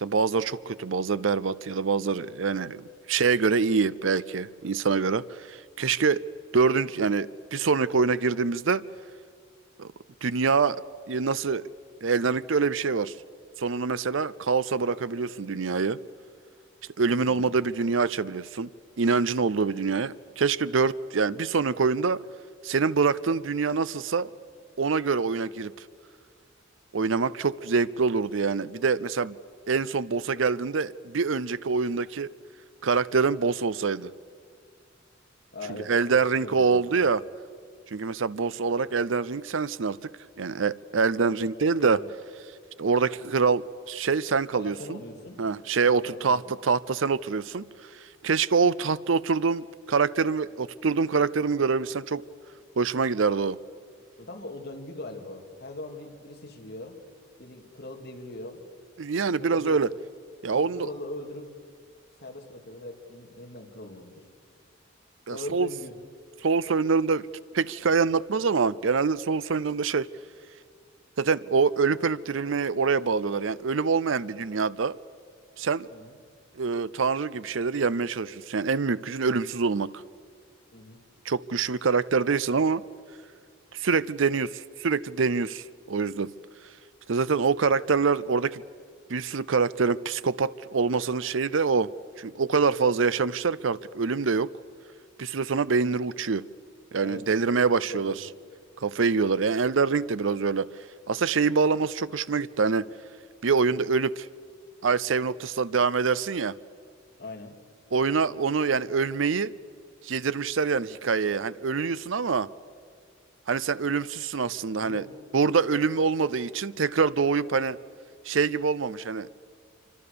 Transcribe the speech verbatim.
Ya bazıları çok kötü, bazıları berbat ya da bazıları yani şeye göre iyi belki insana göre. Keşke dördüncü yani bir sonraki oyuna girdiğimizde dünyayı nasıl Elden öyle bir şey var. Sonunu mesela kaosa bırakabiliyorsun dünyayı. İşte ölümün olmadığı bir dünya açabiliyorsun. İnancın olduğu bir dünyaya. Keşke dört yani bir sonraki oyunda senin bıraktığın dünya nasılsa ona göre oyuna girip oynamak çok zevkli olurdu yani. Bir de mesela en son boss'a geldiğinde bir önceki oyundaki karakterin boss olsaydı. Çünkü Aynen. Elden Ring o oldu ya. Çünkü mesela boss olarak Elden Ring sensin artık. Yani E- Elden Ring değil de işte oradaki kral şey sen kalıyorsun. Ha, şeye otur tahta tahta sen oturuyorsun. Keşke o tahtta oturduğum karakterimi oturttuğum karakterimi görebilsem çok hoşuma giderdi o. Tam da o döngü galiba. Her zaman biri, biri seçiliyor. Biri kralı deviriyor. Yani biraz öyle. Ya onu Kralı öldürüp serbest bırakıyor ve yeni- yeniden kral oluyor. ya Öyle Souls döngü. Souls oyunlarında pek hikaye anlatmaz ama genelde Souls oyunlarında şey zaten o ölüp ölüp dirilmeyi oraya bağlıyorlar. Yani ölüm olmayan bir dünyada sen e, tanrı gibi şeyleri yenmeye çalışıyorsun. Yani en büyük gücün ölümsüz olmak. Çok güçlü bir karakter değilsin ama sürekli deniyorsun. Sürekli deniyorsun o yüzden. İşte zaten o karakterler oradaki bir sürü karakterin psikopat olmasının şeyi de o. Çünkü o kadar fazla yaşamışlar ki artık ölüm de yok. Bir süre sonra beyinleri uçuyor. Yani delirmeye başlıyorlar. Kafayı yiyorlar. Yani Elden Ring de biraz öyle. Aslında şeyi bağlaması çok hoşuma gitti. Hani bir oyunda ölüp ay save noktasına devam edersin ya. Aynen. Oyuna onu yani ölmeyi yedirmişler yani hikayeye. Hani ölüyorsun ama hani sen ölümsüzsün aslında. Hani burada ölüm olmadığı için tekrar doğuyup hani şey gibi olmamış hani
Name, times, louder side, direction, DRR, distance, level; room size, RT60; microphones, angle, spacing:
voice 1, 0.0-6.2 6.5-8.8 9.8-9.9 10.2-10.8 11.1-11.6 12.0-13.1 13.6-16.0 17.0-18.7 19.0-22.2 22.6-24.3 24.8-25.7 26.9-29.4 29.7-32.3 32.8-34.1 35.9-37.2 37.9-40.1 40.4-42.0 42.8-45.0 45.4-47.6 48.2-52.2 52.8-53.6 59.0-59.9 60.4-60.9 65.3-65.7 66.4-67.3 67.5-70.1 71.2-75.0 75.6-75.9 76.6-80.0 81.3-82.8 83.7-86.3 87.1-88.6 89.1-91.9 92.2-94.5 95.2-96.4 96.9-98.1 98.8-100.7 101.1-102.9 103.4-104.3 104.8-106.5 107.9-109.5 110.0-112.5 113.5-115.0 115.3-117.8 118.2-119.3, right 5 dB, 80° right, 17 dB, 0.6 m, -25 dB
voice 2, 17.1-17.5 35.5-37.1 41.2-41.3 41.8-42.0 44.5-45.4 45.9-46.4 54.2-57.0 57.4-58.6 59.1-59.8 60.5-61.5 62.2-64.2 65.3-65.9 75.9-76.2 80.7-81.0 97.0-97.3 97.9-98.2 107.2-107.6 114.8-115.1, left 1 dB, 55° left, 2 dB, 2.9 m, -41 dB
27.0 x 25.0 x 6.9 m, 2.1 s
head